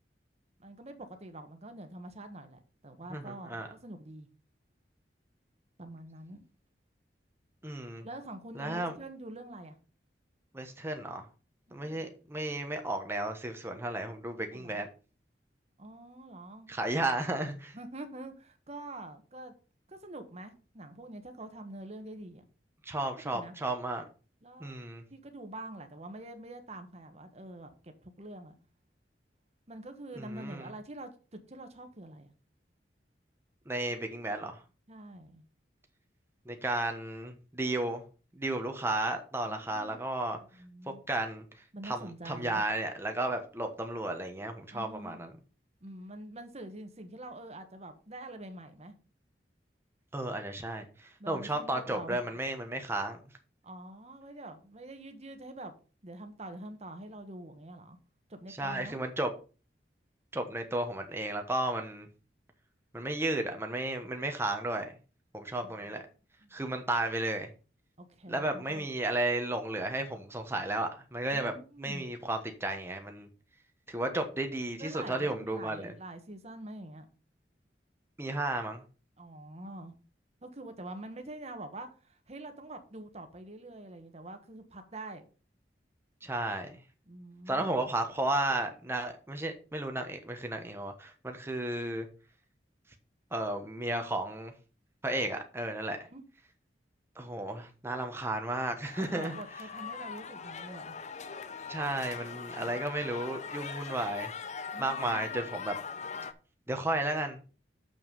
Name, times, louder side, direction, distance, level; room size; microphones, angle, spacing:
voice 1, 0.6-4.3 5.8-6.4 8.0-9.8 11.7-12.2 14.5-14.8 15.8-16.7 17.7-19.5 19.9-22.4 23.2-23.5 24.4-24.8 25.1-28.5 29.7-32.3 34.9-35.4 39.5-40.0 40.5-41.0 41.7-42.6 44.7-45.2 45.8-48.9 51.2-52.2 53.6-55.7 56.0-58.0 58.3-59.0 65.6-65.9 66.4-66.5 68.0-68.9 71.3-72.1 74.8-77.1 79.2-79.9 80.4-85.2 87.1-87.7 95.9-96.2 99.0-101.0 104.7-105.4, right 1 dB, 40° right, 1.3 m, -45 dB
voice 2, 3.1-3.7 7.6-8.1 8.5-9.0 10.5-11.2 11.7-14.9 16.7-17.8 22.8-24.1 24.6-25.0 30.2-30.7 33.7-34.6 36.4-38.0 38.3-40.4 41.1-41.4 41.8-45.3 50.1-53.2 58.5-59.3 60.3-62.1 62.9-64.9 65.3-66.0 66.5-67.5 68.3-71.5 71.8-73.3 73.9-75.9 78.2-78.8 86.2-86.8 87.5-92.1 93.3-94.5 95.0-96.0 97.2-99.3 101.7-104.3 104.8-105.8 106.7-107.4, right 1 dB, 15° right, 1.1 m, -33 dB
sound 1, 98.8-106.3, left 6 dB, 40° left, 0.7 m, -41 dB
7.2 x 5.9 x 5.5 m
head